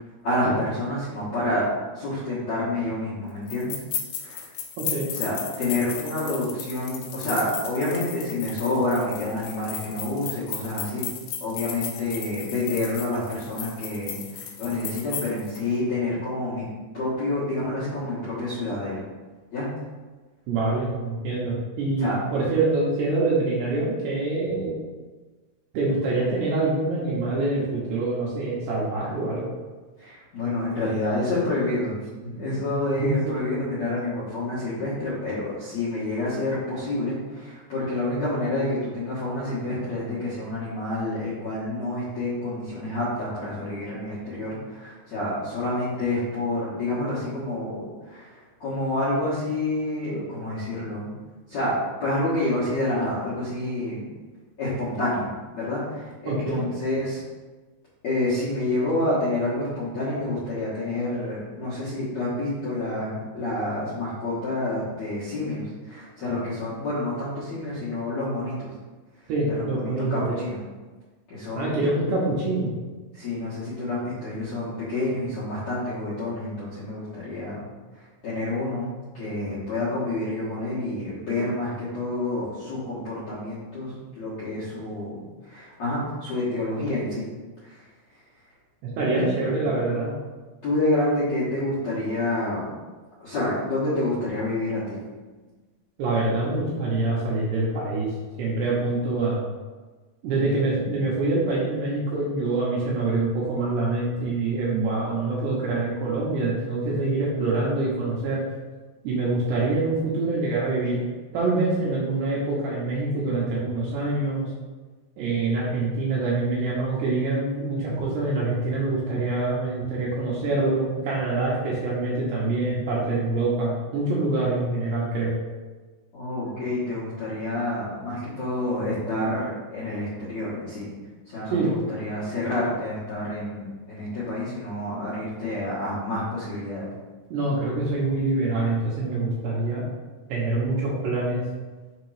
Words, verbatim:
a las personas, sino para sustentarme yo mismo, ¿me entiendes? Okay. O sea, tener una producción, o sea, obviamente si me sobra, me quedan animales que no use, cosas así, obviamente venderlo a las personas que lo necesiten, pero en sí tener como mi propio, digámoslo así, como mi propio ciudadelo, ¿ya? Vale, entiendo. O Y sea, por cierto, siendo veterinario, ¿qué te gustaría tener algún animal en el futuro, no sé, salvaje o algo? bueno, en realidad eso es prohibido. Eso es prohibido tener animo- fauna silvestre, pero si me llega a ser posible, porque la única manera de que tú tengas fauna silvestre es de que sea un animal el cual no esté en condiciones aptas para sobrevivir en el exterior. O sea, solamente es por, digámoslo así, como, como algo así, ¿cómo decirlo? O sea, pues algo que llegó así de la nada, algo así espontáneo, ¿verdad? Ok, Entonces... Eh, si me llego a tener algo espontáneo, me gustaría tener, no sé si tú has visto la- las mascotas de simios, o sea, los que son, bueno, no tanto simios, sino los monitos, sí, de los los monitos bonitos, sí. capuchinos, que Ah, ¿quieres un son, capuchino? sí, no sé si tú lo has visto, ellos son pequeños y son bastante juguetones, entonces me gustaría tener uno que pueda convivir yo con él y ver más que todo sus comportamientos, lo que es su, ajá, su etiología en sí. Estaría ¿Y chévere, la verdad. tú de grande qué te gustaría, o sea, dónde te gustaría vivir a ti? La verdad me gustaría salir del país. Siempre apunto a... Desde que me, de- me fui del país de México, yo a mí se me abrió un poco más la mente y dije, wow, no me puedo quedar en Colombia, tengo que seguir explorando y conocer. Y me gustaría en un futuro llegar a vivir tal vez en alguna época en México durante algunos años. En Argentina también me llama, aunque digan muchas cosas, en Argentina me gustaría, me gustaría conocerlo. Canadá especialmente también, parte de Europa, muchos lugares en general creo. Oh, ok, te gustaría más que todo estar en el exterior en sí. O sea, no te Sí, gustaría cerrarte a estar en, en este país, sino abrirte a, a más posibilidades. no, creo que soy muy liberal, entonces me gustaría tener muchos planes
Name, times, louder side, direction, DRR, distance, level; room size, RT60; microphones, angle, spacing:
voice 1, 0.2-1.7 1.9-3.8 4.2-4.5 5.1-11.1 11.4-16.7 16.9-19.0 19.5-19.7 22.0-22.2 30.0-51.1 51.5-51.7 52.0-54.1 54.6-55.3 55.5-57.2 58.0-68.7 69.5-70.6 71.3-71.7 73.1-77.7 77.9-87.2 87.6-87.8 89.1-89.7 90.6-92.7 93.2-95.0 110.9-111.1 126.1-130.9 131.3-136.9, left 2 dB, 60° left, -11 dB, 1.8 m, -28 dB
sound 1, 3.5-15.6, left 8 dB, 85° left, 2.2 m, -35 dB
voice 2, 4.8-5.1 20.5-24.8 25.7-29.5 33.0-33.3 56.3-56.6 69.3-70.4 71.6-72.7 89.0-90.1 96.0-98.1 98.4-99.4 100.2-108.4 109.0-111.0 111.3-114.5 115.2-125.4 131.5-131.7 137.3-139.9 140.3-141.4, right 2 dB, 75° right, -5 dB, 2.6 m, -25 dB
7.1 x 3.7 x 4.9 m, 1.3 s
omnidirectional pair, 5.8 m